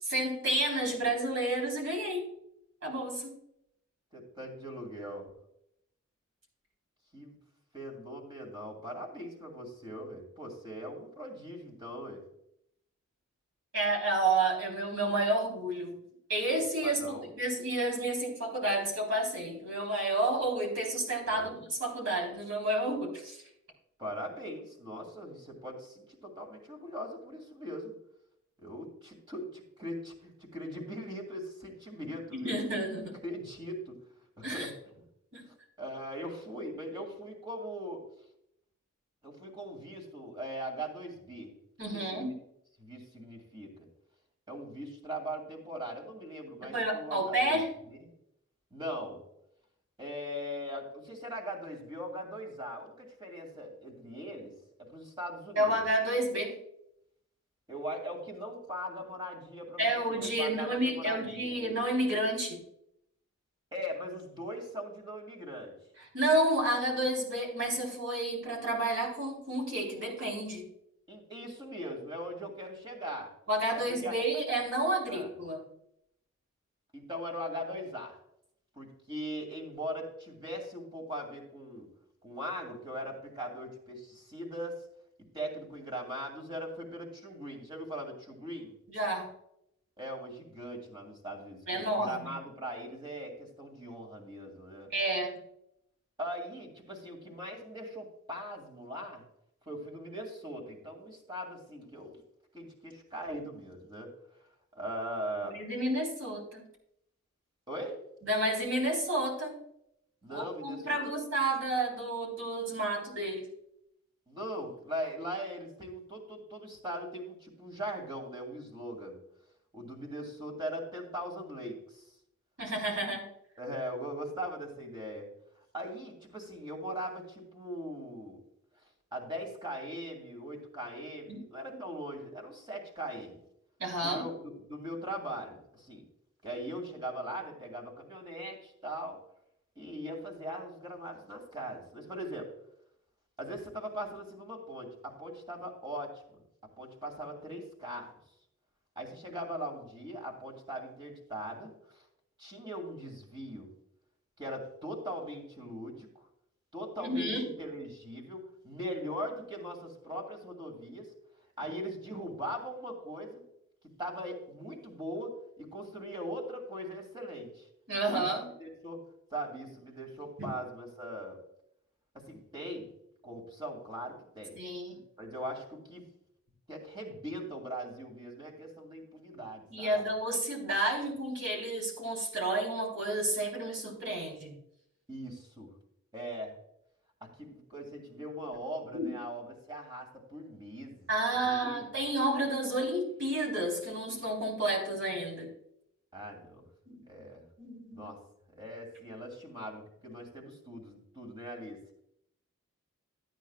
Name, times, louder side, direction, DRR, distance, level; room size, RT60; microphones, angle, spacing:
voice 1, 0.0-2.3 2.8-3.3 13.7-16.0 16.3-23.4 32.3-33.2 34.4-34.7 35.3-35.5 41.8-42.3 46.6-47.7 55.6-56.5 59.8-62.6 66.1-70.7 73.5-75.6 88.9-89.3 91.7-92.2 94.9-95.4 105.5-106.6 108.2-109.5 110.3-113.5 122.6-123.3 131.3-131.4 133.8-134.2 157.0-157.5 167.9-168.5 170.4-170.5 174.6-175.0 179.7-184.6 188.9-189.1 191.1-195.5 196.9-197.0 197.6-198.1, right 1 dB, 75° right, -1 dB, 4.2 m, -31 dB
voice 2, 4.1-5.3 7.1-7.4 7.7-12.2 16.8-17.3 21.3-21.6 24.0-27.9 28.6-32.6 33.2-34.0 34.4-34.7 35.8-38.0 39.2-41.5 41.9-42.3 42.8-43.9 44.5-48.1 48.7-49.2 50.0-54.5 54.8-55.8 57.7-61.6 63.7-65.7 71.1-73.3 73.9-74.1 75.1-75.3 76.9-78.2 78.8-81.9 82.2-84.7 85.3-88.7 90.0-94.9 96.2-99.2 99.7-102.2 102.5-104.1 104.7-105.6 107.7-108.0 110.2-111.1 114.3-119.2 119.7-122.0 123.6-125.3 125.7-128.4 129.1-133.4 134.0-136.0 136.4-139.2 139.8-142.5 143.4-146.2 146.8-148.1 149.0-152.0 152.4-153.7 154.4-156.2 156.7-161.1 161.6-163.4 164.0-167.7 168.0-168.3 168.6-169.0 169.3-171.4 172.1-172.9 173.2-174.6 175.2-176.0 176.7-180.0 185.1-185.7 186.1-186.6 187.2-191.8 196.1-196.7 197.1-197.4 197.9-198.2 198.5-201.8, equal, 20° right, 1 dB, 2.5 m, -40 dB
14.0 x 9.2 x 2.4 m, 0.75 s
head